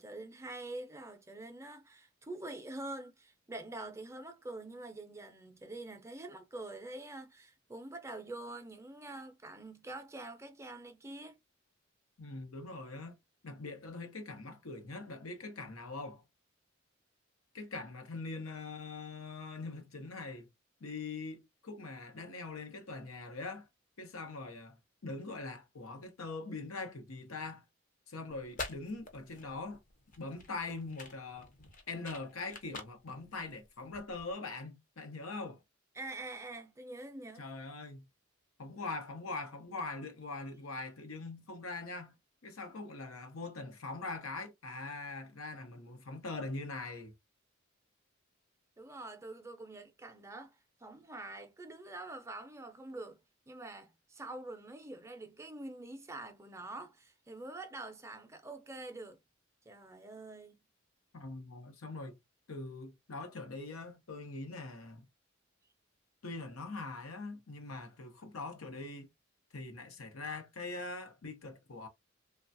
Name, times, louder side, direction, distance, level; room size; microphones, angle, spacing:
voice 1, 0.0-11.4 36.0-37.5 48.8-59.2 59.7-60.6, right 2 dB, 15° right, 0.4 m, -46 dB
voice 2, 12.2-13.2 13.4-16.2 17.5-20.5 20.8-23.7 24.0-24.8 25.0-27.6 28.1-29.8 30.2-31.5 31.9-35.6 37.4-38.1 38.6-42.1 42.4-47.1 61.1-62.2 62.5-65.0 66.2-69.1 69.5-71.9, left 3 dB, 90° left, 0.8 m, -42 dB
sound 1, 28.3-34.3, left 3 dB, 40° left, 0.6 m, -47 dB
3.2 x 2.3 x 2.5 m
head